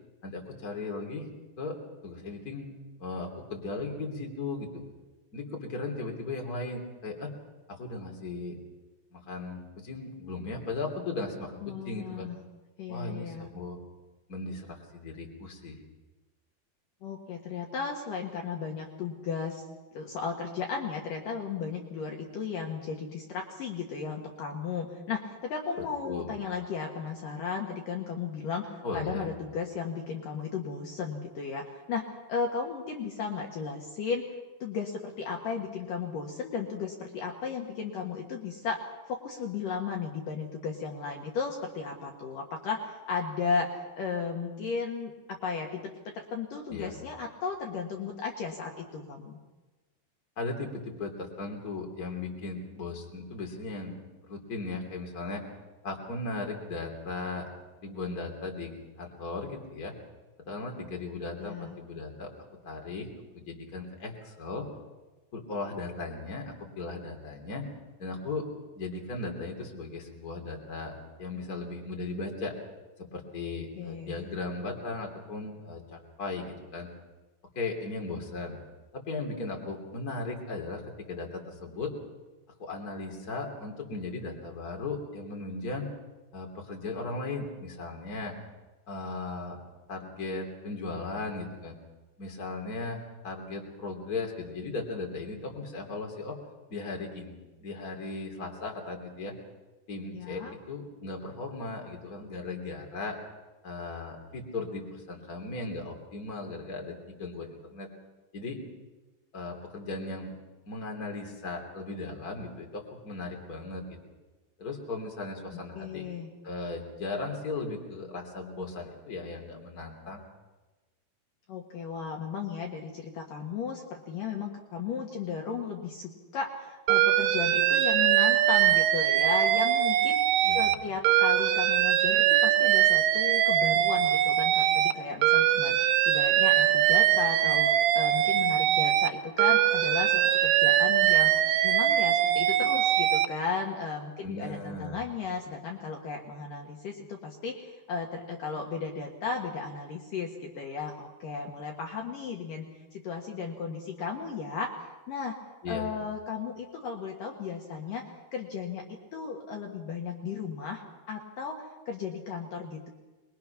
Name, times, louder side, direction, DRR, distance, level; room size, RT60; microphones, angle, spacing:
voice 1, 0.2-1.3 1.6-1.8 2.0-2.7 3.0-4.8 5.3-7.3 7.7-8.6 9.1-12.3 12.9-13.8 14.3-15.8 26.0-26.3 28.8-29.3 46.7-47.0 50.4-54.0 54.2-55.4 55.8-57.5 57.8-59.9 60.5-62.3 62.6-63.1 63.3-64.7 65.3-67.7 68.0-68.5 68.8-70.9 71.2-72.5 73.0-76.9 77.5-78.6 78.9-81.9 82.6-85.9 86.3-88.4 88.9-89.6 89.9-91.8 92.2-96.4 96.7-99.3 99.9-103.2 103.6-107.9 108.3-108.6 109.3-110.3 110.7-114.0 114.6-116.1 116.4-120.2 130.4-130.9 144.2-145.0 155.6-155.9, left 3 dB, 25° left, 1 dB, 2.9 m, -37 dB
voice 2, 11.6-12.4 12.8-13.5 17.0-19.6 19.9-34.2 34.6-49.4 61.4-61.8 73.8-74.3 100.1-100.5 115.5-116.3 121.5-137.7 137.9-141.3 141.6-155.4 155.7-158.0 158.3-162.9, left 5 dB, 60° left, 1 dB, 2.9 m, -35 dB
Alarm, 126.9-130.8 131.0-134.9 135.2-139.1 139.4-143.3, right 12 dB, 85° right, 2.9 m, -22 dB
24.5 x 22.0 x 5.9 m, 1.2 s
omnidirectional pair, 4.7 m